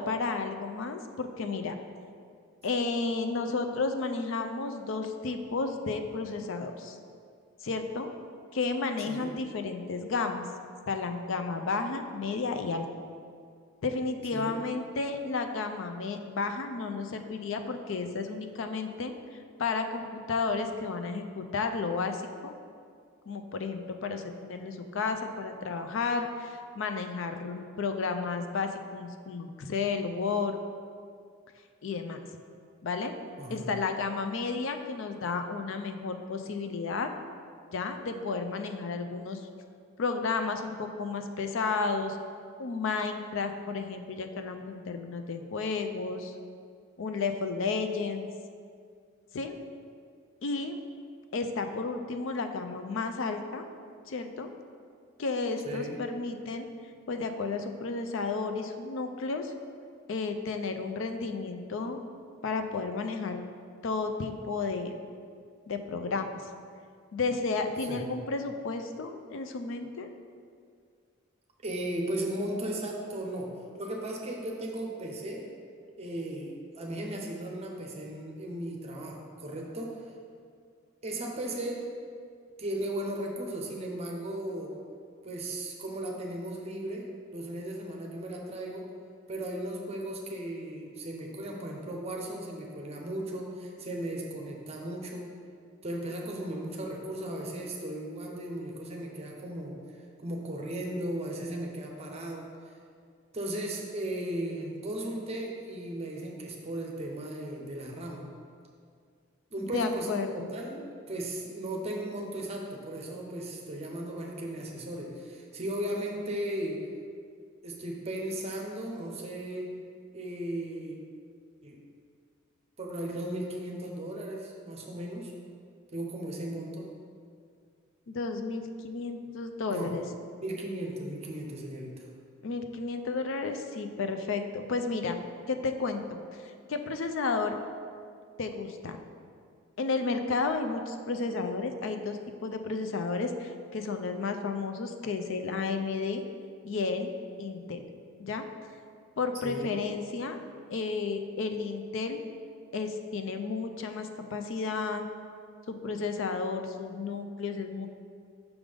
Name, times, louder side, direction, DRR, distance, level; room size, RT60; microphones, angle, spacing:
voice 1, 0.0-1.7 2.6-7.0 7.6-8.1 8.5-10.5 10.9-12.9 13.8-22.5 23.3-30.6 31.8-32.2 32.8-33.2 33.5-37.1 37.7-39.4 40.0-42.2 42.6-46.4 47.0-48.3 49.3-49.6 50.4-50.8 51.3-53.7 54.1-54.5 55.2-56.7 57.1-59.5 60.1-62.0 62.4-63.4 63.8-65.0 65.7-66.5 67.1-70.1 109.7-110.5 128.1-130.1 132.4-135.2 135.5-137.6 138.4-139.0 139.8-146.2 146.6-147.1 147.4-147.9 148.2-148.5 149.2-150.4 150.7-152.2 152.7-155.1 155.7-157.9, left 4 dB, 65° left, 7 dB, 0.4 m, -32 dB
voice 2, 55.6-56.0 67.8-68.0 71.6-73.5 73.8-75.4 76.0-80.0 81.0-81.8 82.6-84.7 85.2-87.1 87.3-88.9 89.3-95.3 95.8-99.8 100.2-102.5 103.3-108.2 109.5-116.9 117.6-119.7 120.1-121.0 121.6-121.8 122.8-125.3 125.9-126.9 129.7-129.9 130.4-132.0 149.4-149.7, right 1 dB, 30° right, 0 dB, 0.7 m, -36 dB
6.0 x 3.7 x 5.0 m, 2.2 s
head